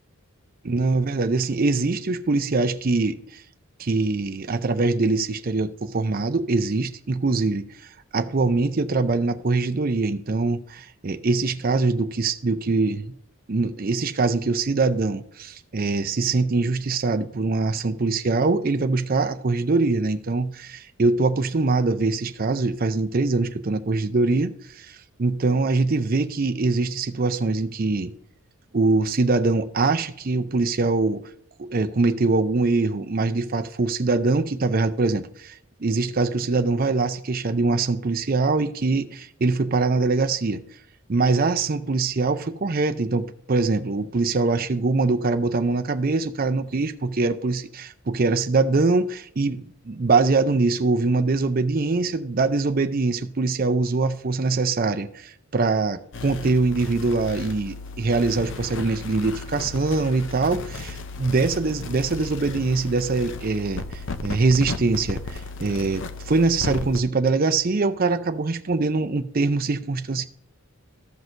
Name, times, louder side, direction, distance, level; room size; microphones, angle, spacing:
voice 1, 0.6-3.2 3.8-7.7 8.1-13.1 13.5-28.1 28.7-31.2 31.6-35.5 35.8-40.6 41.1-70.3, right 3 dB, 40° right, 0.5 m, -23 dB
sound 1, 56.1-67.0, left 3 dB, 55° left, 0.6 m, -34 dB
14.5 x 6.2 x 2.6 m
head